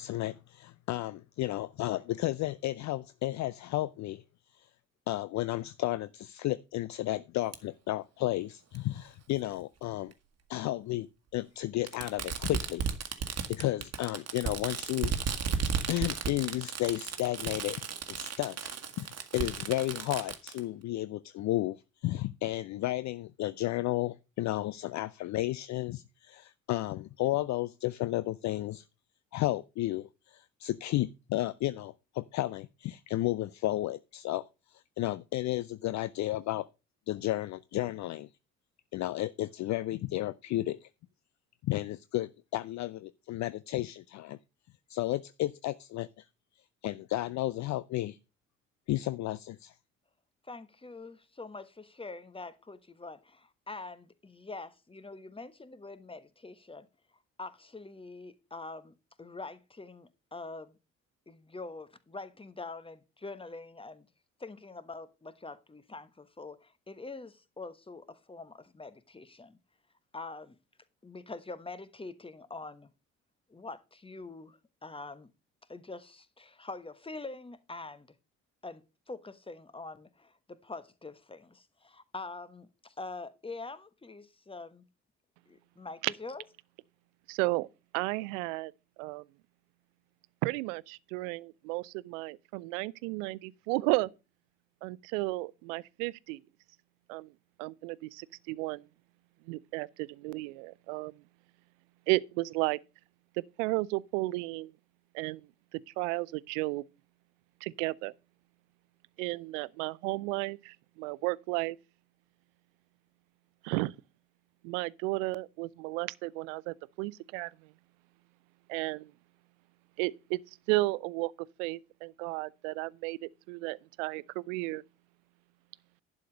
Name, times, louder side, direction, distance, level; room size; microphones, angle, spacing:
voice 1, 0.0-4.2 4.6-4.7 5.1-10.1 10.5-11.1 11.3-12.9 13.5-17.8 18.1-28.9 29.3-36.7 37.1-38.3 38.9-40.9 41.6-44.4 44.9-46.3 46.8-48.2 48.9-49.7, left 16 dB, 50° left, 0.5 m, -33 dB
Fireworks, 7.5-7.6 8.8-8.9 10.1-10.2 11.9-20.6, right 6 dB, 40° right, 1.6 m, -34 dB
voice 2, 50.4-56.9 57.4-60.8 61.3-64.1 64.4-69.6 70.1-70.6 71.0-72.9 73.5-75.3 75.7-78.1 78.6-84.8 85.5-86.4, left 3 dB, 15° left, 1.1 m, -45 dB
voice 3, 87.3-87.7 87.9-88.7 89.0-89.2 90.4-94.1 94.8-96.4 97.1-97.3 97.6-98.9 99.5-101.2 102.1-102.8 103.6-104.7 105.1-105.5 105.7-106.8 107.6-108.1 109.2-111.8 113.6-113.9 114.6-117.5 118.7-119.1 120.0-120.4 120.7-121.3 121.6-124.8, right 22 dB, 75° right, 0.6 m, -33 dB
11.0 x 5.0 x 6.5 m
hypercardioid pair, 50°, 38 cm